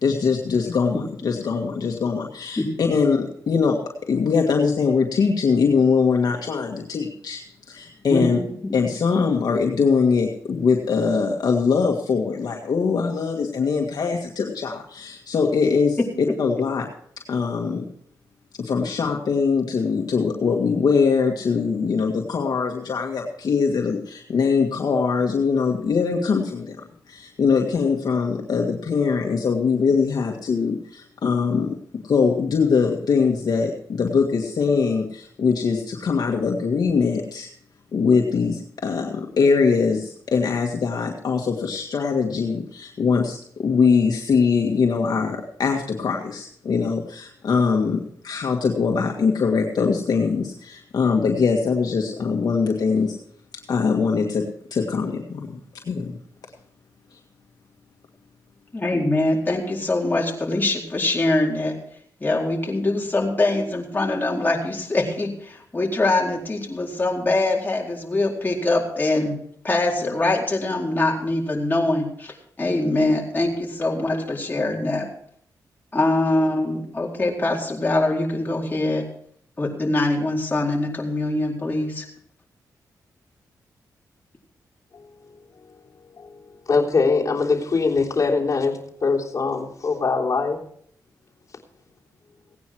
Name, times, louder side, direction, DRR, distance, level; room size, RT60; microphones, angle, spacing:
voice 1, 0.0-3.8 4.1-7.4 7.7-8.4 8.7-16.9 17.3-17.9 18.6-26.8 27.1-37.5 37.9-53.2 53.7-54.4 54.7-55.6 55.9-56.1 57.1-57.2, left 5 dB, 65° left, 1 dB, 1.9 m, -22 dB
voice 2, 8.1-8.8 58.7-61.7 62.2-69.3 69.6-75.1 75.9-79.0 79.6-82.0, left 2 dB, 30° left, -1 dB, 4.2 m, -23 dB
voice 3, 86.7-90.6, left 4 dB, 50° left, -1 dB, 3.4 m, -22 dB
17.5 x 9.4 x 4.7 m, 0.64 s
cardioid pair, 60°, 7 cm